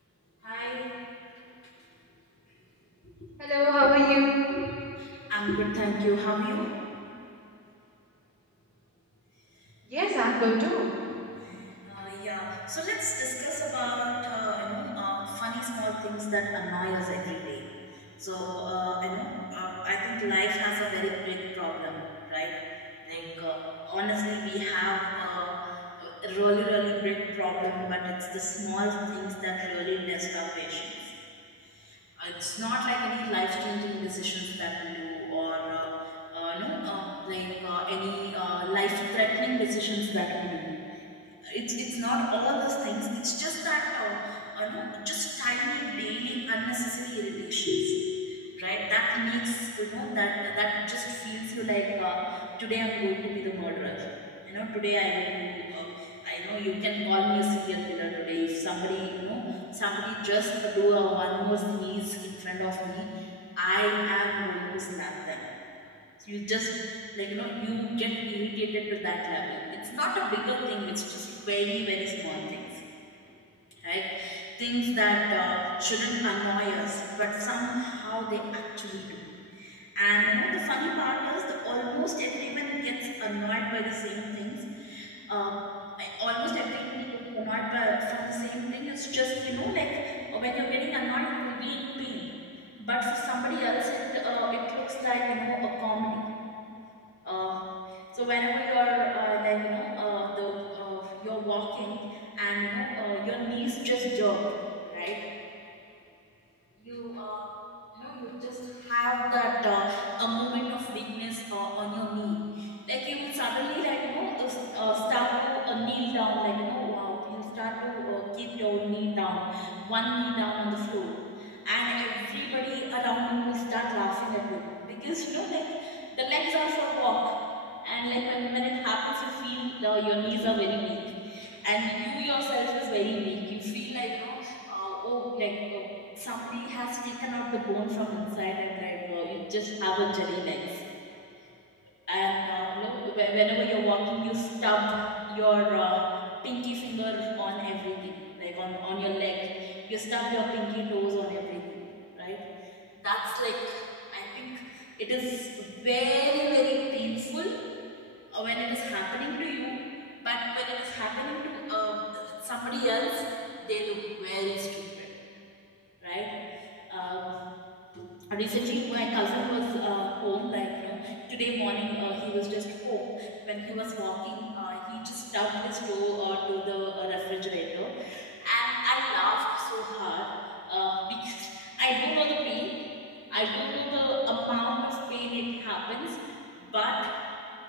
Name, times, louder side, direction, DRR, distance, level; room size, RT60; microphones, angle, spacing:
voice 1, 0.4-1.0 4.5-6.7 11.4-11.6 11.8-17.6 18.2-22.5 23.0-30.9 31.9-41.0 41.4-54.1 54.4-63.3 63.6-65.4 66.2-72.8 73.8-79.2 79.6-85.7 86.0-87.1 87.3-92.2 92.8-96.2 97.2-97.6 97.9-104.5 104.8-105.2 106.8-107.5 107.9-127.3 127.8-135.9 136.2-140.8 142.1-146.1 146.4-151.8 152.2-152.4 153.0-153.8 154.1-157.6 158.3-159.8 160.2-165.1 166.0-166.3 166.9-167.4 167.9-180.3 180.7-182.7 183.3-187.1, equal, 45° left, -5 dB, 3.3 m, -30 dB
voice 2, 3.4-4.4 9.8-10.9, left 1 dB, 10° right, -9 dB, 5.1 m, -23 dB
25.5 x 17.5 x 3.1 m, 2.8 s
head